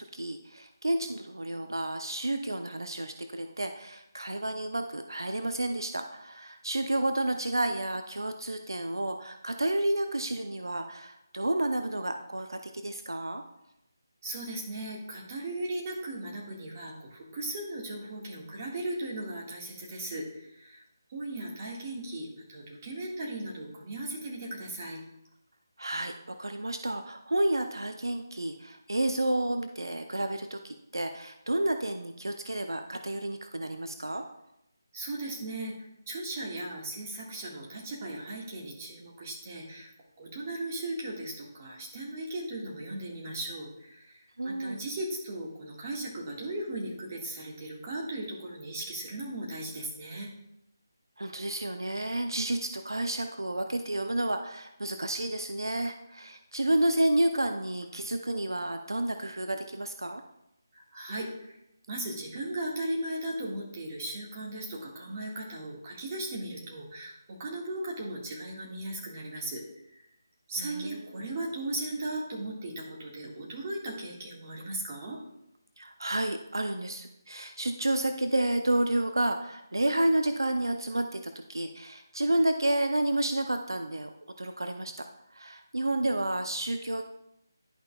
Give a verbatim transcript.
時、現地の同僚が宗教の話をしてくれて、会話にうまく入れませんでした。宗教ごとの違いや共通点を偏りなく知るには、どう学ぶのが効果的ですか？そうですね。偏りなく学ぶには、こう複数の情報源を比べるというのが大切です。本や体験記、またドキュメンタリーなどを組み合わせてみてください。はい、わかりました。本や体験記、映像を見て比べるときって、どんな点に気をつければ偏りにくくなりますか？そうですね。著者や制作者の立場や背景に注目して、こう異なる宗教ですとか視点の意見というのも読んでみましょう。また、事うん、実とこの解釈がどういうふうに区別されているかというところに意識するのも大事ですね。本当ですよね。事実と解釈を分けて読むのは難しいですね。自分の先入観に気づくにはどんな工夫ができますか？はい。まず自分が当たり前だと思っている習慣ですとか考え方を書き出してみると、他の文化との違いが見えやすくなります。最近これは当然だと思っていたことで驚いた経験もありますか？はい、あるんです。出張先で同僚が礼拝の時間に集まっていた時、自分だけ何もしなかったんで驚かれました。日本では宗教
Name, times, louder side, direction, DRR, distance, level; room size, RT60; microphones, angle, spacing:
voice 1, 0.1-13.4 25.8-26.1 26.4-34.2 44.4-44.8 51.2-60.2 70.6-71.0 75.8-84.1 84.4-85.1 85.3-87.0, right 1 dB, 80° right, 7 dB, 0.6 m, -30 dB
voice 2, 14.2-20.8 21.1-25.0 34.9-39.9 40.2-44.2 44.4-50.3 60.7-61.6 61.9-67.1 67.4-69.6 69.9-70.0 70.5-75.2, right 1 dB, 30° right, -2 dB, 1.8 m, -37 dB
11.0 x 5.4 x 2.3 m, 0.83 s
figure-of-eight pair, 160°, 2 cm